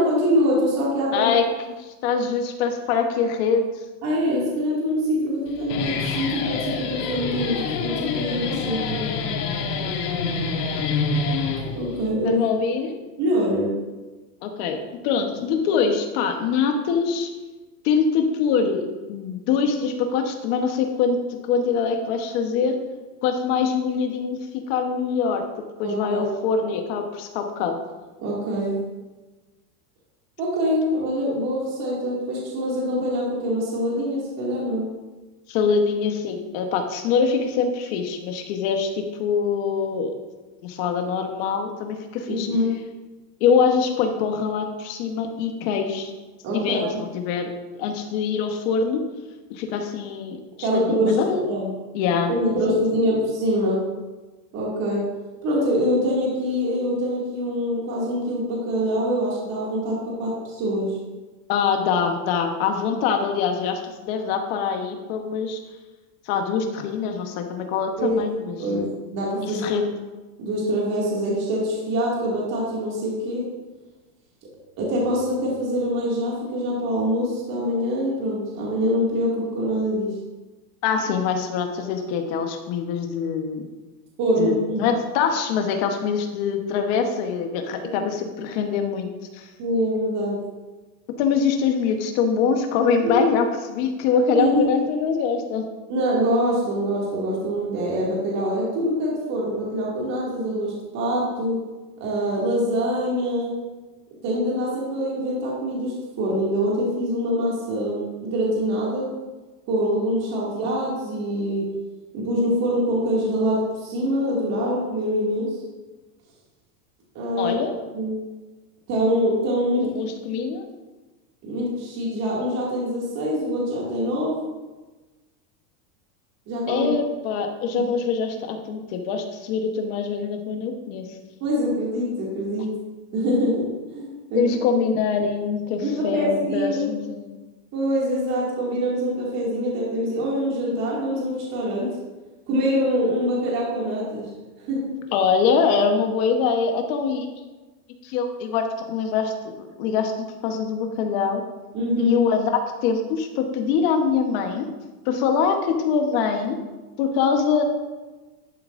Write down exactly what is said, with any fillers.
Continua, tu só aqui à toa. Ai, que isto às vezes parece que falha aqui a rede. Ah, é, se calhar estou no sítio, eu vou tentar estar noutro sítio, pode ser que o telefone tenha ficado sem carregar no centro. Ok, Estás a olha, ouvir? melhor. Ok, pronto. Depois, pá, natas, tenta pôr dois, três pacotes, também não sei quanto, quantidade é que vais fazer. Quanto mais molhadinho ficar, melhor, porque depois vai ao forno e acaba por secar um bocado. Ok. Ok, olha, boa receita. Depois costumas acompanhar com o quê? Uma saladinha, se calhar, não? Saladinha assim, ah, pá, de cenoura fica sempre fixe, mas se quiseres tipo uma salada normal, também fica fixe. Uhum. Eu às vezes ponho pão ralado por cima e queijo, se Ok. tiver, se não tiver, antes de ir ao forno e fica assim Aquela tostadinho. Mas crosta, dá? é. Yeah, Uma exato. crostadinha por cima. Ok. Pronto, eu tenho aqui, eu tenho aqui um, quase um quilo de bacalhau, eu acho que dá à vontade para quatro pessoas. Ah, dá, dá, à vontade, aliás, eu acho que isso deve dar para aí para umas, sei lá, duas terrinas, não sei também qual é o tamanho, mas Pois, dá para isso fazer rende. duas travessas, é que isto é desfiado com a batata e não sei o quê. Até posso até fazer a mais já, fica já para o almoço da manhã e pronto. Amanhã não me preocupo com nada disto. Ah, sim, vai sobrar de certeza, porque é aquelas comidas de. Pô, de- não é de tachos, mas é aquelas comidas de travessa e acaba sempre por render muito. sim, é verdade. Então, mas os teus miúdos estão bons, comem bem, já percebi que o bacalhau com natas eles gostam. Não, gostam, gostam, gostam muito. É, é bacalhau, é tudo o que é de forno. Bacalhau com natas, arroz de pato, ah, lasanha. Tenho de andar sempre a inventar comidas de forno. Ainda ontem fiz uma massa gratinada com legumes salteados e pus no forno com queijo ralado por cima. Adoraram, comeram imenso. Ah, Olha, Estão estão um muito, gosto de comida. muito crescidos já. Um já tem dezasseis, o outro já tem nove. Já comem. Epá, eu já não os vejo há há tanto tempo. Acho que se vir o teu mais velho ainda também não o conheço. Pois, acredito, acredito. Temos que combinar em um Um café, um pedaço cafezinho. de. Pois, exato, combinamos um cafezinho, até podemos ir ou num jantar, vamos a um restaurante, comer um, um bacalhau com natas. Olha, era uma boa ideia. Então, e, e que ele, agora tu me lembraste, ligaste-me por causa do bacalhau, e Uhum. eu ando há que tempos para pedir à minha mãe, para falar com a tua mãe, por causa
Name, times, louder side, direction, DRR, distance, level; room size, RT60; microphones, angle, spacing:
voice 1, 0.0-1.3 4.0-9.0 11.7-12.4 13.2-13.7 25.8-26.2 28.2-28.8 30.4-34.9 42.3-42.8 46.4-47.0 50.6-51.7 52.3-53.8 54.5-55.1 55.4-61.0 68.0-68.2 68.6-69.7 70.4-73.4 74.8-80.1 84.2-84.9 87.8-88.0 89.6-90.4 93.0-93.2 94.3-94.7 95.9-101.6 102.0-103.5 104.2-109.1 109.7-111.7 112.1-115.5 117.1-117.6 117.9-118.1 118.9-119.9 120.3-120.4 121.4-124.4 126.5-126.9 127.7-127.8 131.4-132.7 133.1-134.4 135.8-136.8 137.7-141.9 142.5-144.3 144.6-144.8 151.7-152.2, equal, 35° right, -5 dB, 2.4 m, -24 dB
voice 2, 1.1-1.4 1.8-3.6 12.2-13.0 14.4-14.8 15.0-17.3 17.8-18.8 19.1-22.8 23.2-24.4 24.7-25.4 25.8-27.7 35.5-40.1 40.6-42.5 43.4-46.1 46.5-46.9 47.1-49.0 49.5-51.5 51.9-52.6 52.9-53.0 61.5-65.6 66.3-68.9 69.4-69.9 80.8-83.7 84.4-89.5 91.2-95.6 117.4-117.7 119.1-119.2 119.8-120.6 126.7-131.0 134.3-137.4 145.1-147.3 148.0-151.4 152.0-154.7 155.0-156.6 157.0-157.6, left 6 dB, 45° left, 5 dB, 1.1 m, -24 dB
Guitar, 5.5-12.1, left 4 dB, 90° left, 1.4 m, -27 dB
11.5 x 8.5 x 2.6 m, 1.2 s
supercardioid pair, 165°, 47 cm